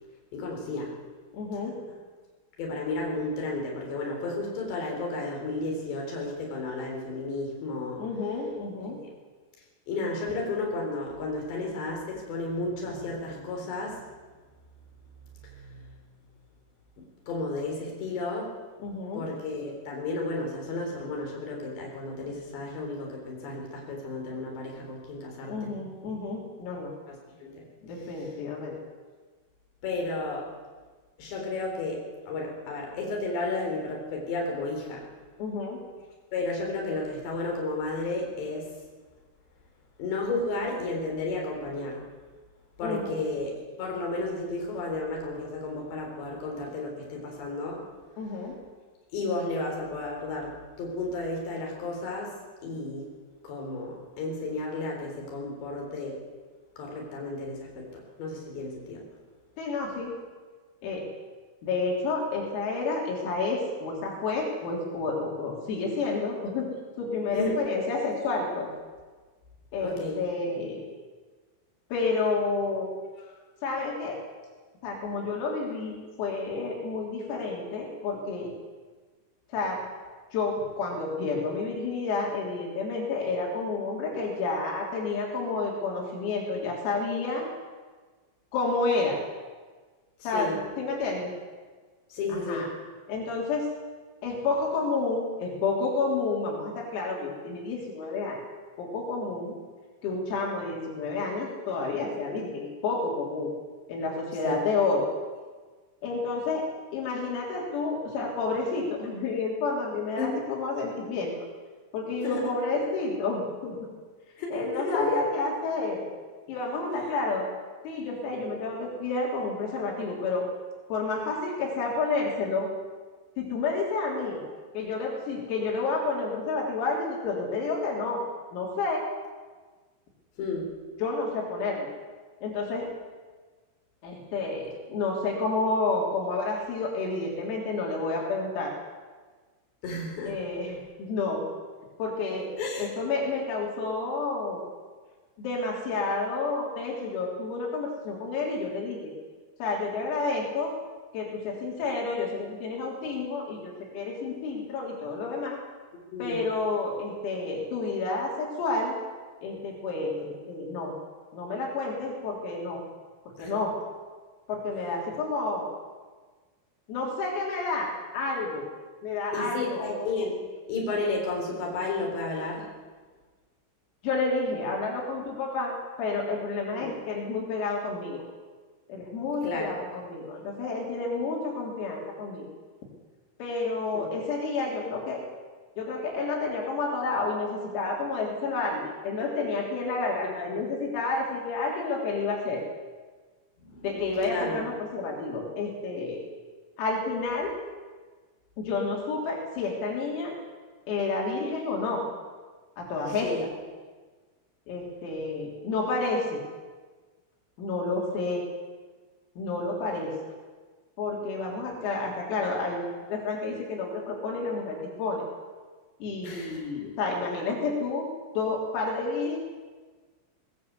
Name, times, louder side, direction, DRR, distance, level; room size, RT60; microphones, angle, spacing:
voice 1, 0.3-0.9 1.6-1.7 2.6-8.0 8.8-8.9 9.9-14.0 15.5-16.0 17.3-18.5 19.1-25.7 27.1-27.7 29.8-30.5 31.2-35.1 36.3-38.7 40.0-42.0 42.8-43.5 43.8-47.8 49.1-52.3 52.6-53.1 53.4-56.2 56.8-59.0 67.3-67.5 69.8-70.2 90.2-90.6 92.1-92.7 104.4-104.6 110.2-110.4 112.2-112.5 114.4-115.2 116.9-117.2 130.4-130.7 139.8-140.4 142.6-142.9 156.1-156.4 163.4-163.5 169.3-170.4 170.7-172.7 176.8-176.9 179.4-179.7 183.9-184.1 190.2-190.5 193.6-193.9 194.2-194.6 203.2-203.5 216.2-216.7, left 3 dB, 60° left, -1 dB, 5.9 m, -32 dB
voice 2, 1.3-1.8 8.0-9.0 18.8-19.3 25.5-26.9 27.8-28.8 35.4-35.9 42.8-43.2 48.2-48.6 59.6-60.2 60.8-61.1 61.6-68.7 69.7-70.9 71.9-72.9 73.6-74.2 74.8-78.5 79.5-79.8 80.3-87.5 88.5-89.2 90.2-91.3 92.3-92.7 93.1-93.7 94.2-98.4 98.8-99.5 100.0-103.5 103.9-105.1 106.0-106.7 106.9-111.3 111.9-113.9 114.5-116.0 116.5-117.5 117.8-120.5 120.9-122.7 123.4-124.4 124.7-128.2 128.5-129.1 131.0-131.9 132.4-132.9 134.0-138.7 140.3-141.4 142.0-144.6 145.4-149.1 149.6-150.7 151.1-155.6 156.2-159.0 159.4-160.9 161.3-162.8 163.3-163.8 164.5-165.7 166.9-168.7 169.0-170.0 174.0-178.2 178.9-182.5 183.4-185.2 185.8-192.6 193.8-196.2 196.8-197.6 198.6-200.4 200.9-202.1 202.8-203.3 204.7-206.4 207.6-208.5 209.4-210.2 211.0-215.2 216.0-218.1 218.4-219.4, left 3 dB, 85° left, -1 dB, 6.1 m, -30 dB
20.5 x 19.0 x 8.3 m, 1.4 s
omnidirectional pair, 6.0 m